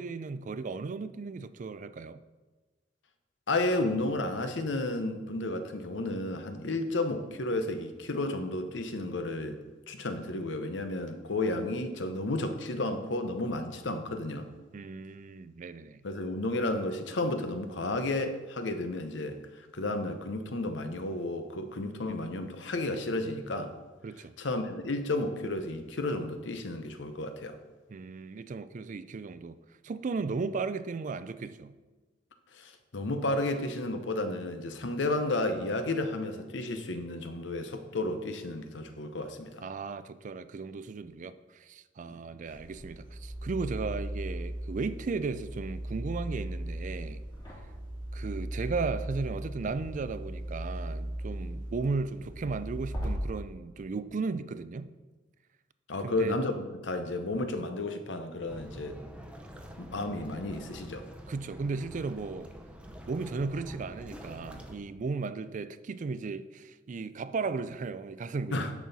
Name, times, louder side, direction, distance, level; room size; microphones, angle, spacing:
voice 1, 0.0-2.2 14.7-16.0 24.0-24.3 27.9-29.6 29.8-31.7 39.6-47.2 48.1-54.9 56.0-56.4 61.3-62.5 63.1-68.7, right 4 dB, 45° right, 0.4 m, -35 dB
voice 2, 3.5-9.6 9.9-14.5 16.0-19.4 19.7-23.7 24.4-27.6 32.5-39.6 55.9-59.0 59.8-61.0 68.5-68.7, left 2 dB, 75° left, 0.9 m, -32 dB
sound 1, 42.5-53.1, right 1 dB, 25° left, 2.4 m, -38 dB
sound 2, 58.5-64.8, equal, 5° right, 0.8 m, -46 dB
10.0 x 6.2 x 4.1 m
head